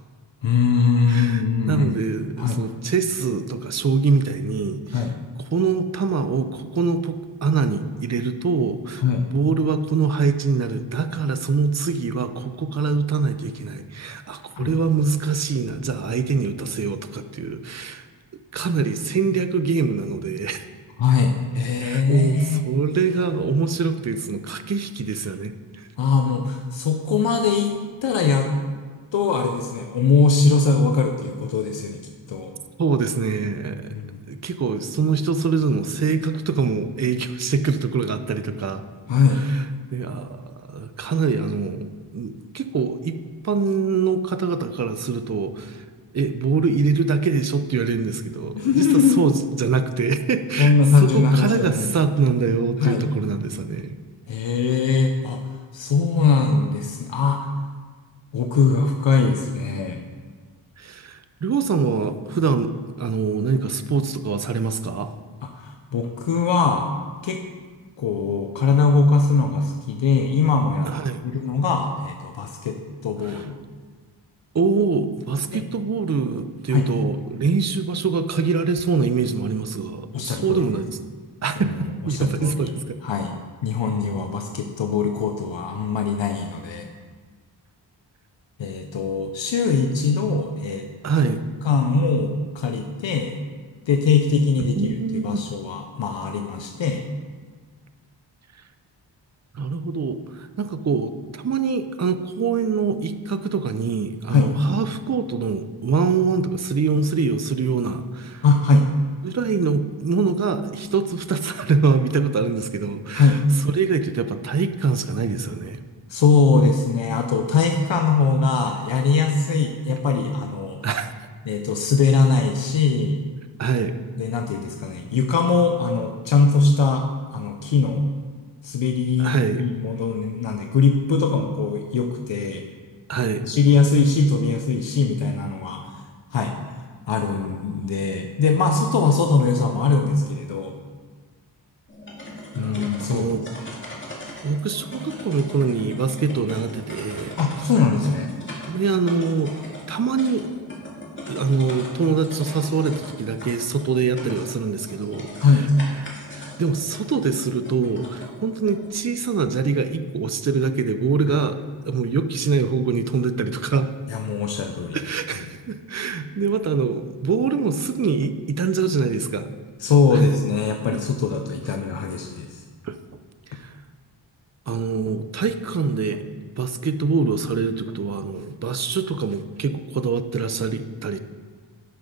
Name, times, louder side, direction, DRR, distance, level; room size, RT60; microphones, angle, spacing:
voice 1, 0.4-2.0 2.4-2.6 4.9-5.1 9.0-9.2 14.6-14.7 21.0-22.6 26.0-27.7 28.0-28.5 29.1-32.0 32.3-32.5 33.9-34.2 39.1-39.4 48.5-49.2 50.6-51.9 52.8-53.1 54.3-55.4 55.7-57.5 58.3-60.0 65.5-66.9 67.2-67.4 68.0-70.9 71.2-72.8 73.0-73.6 75.5-75.6 76.7-76.9 80.1-80.6 81.6-81.7 82.1-82.7 83.0-83.3 83.6-86.9 88.6-90.8 91.2-91.3 91.6-93.4 93.9-95.0 95.2-97.0 104.3-104.5 108.4-108.8 113.1-113.4 116.1-120.9 121.5-123.2 124.2-127.0 127.3-128.1 128.6-132.6 133.4-136.0 136.3-136.5 137.1-140.7 142.5-143.4 143.6-143.7 147.4-148.3 155.4-155.7 164.1-165.0 169.8-172.6, left 4 dB, 75° left, 5 dB, 0.7 m, -21 dB
voice 2, 1.1-1.4 1.7-5.1 5.5-9.0 9.3-18.1 18.5-20.6 21.8-25.9 32.8-34.0 34.3-38.8 39.4-39.6 39.9-41.9 42.1-43.2 43.4-45.8 46.1-54.0 60.8-65.1 70.9-71.2 73.2-73.4 74.5-80.9 81.4-83.0 91.0-91.4 94.8-95.4 99.5-108.4 109.2-113.4 113.6-115.8 120.8-121.1 123.6-123.9 129.2-129.6 133.1-133.4 142.6-143.4 144.4-147.4 148.7-149.5 149.9-150.5 151.3-155.3 156.0-161.6 161.9-163.9 164.9-169.5 170.1-170.2 170.9-171.0 172.8-173.0 173.5-173.7 174.7-176.2 176.6-181.2, right 5 dB, 35° right, 10 dB, 0.6 m, -24 dB
sound 1, 141.9-158.9, left 1 dB, 25° left, 2.1 m, -39 dB
11.0 x 5.9 x 5.2 m, 1.5 s
wide cardioid pair, 85°, 45 cm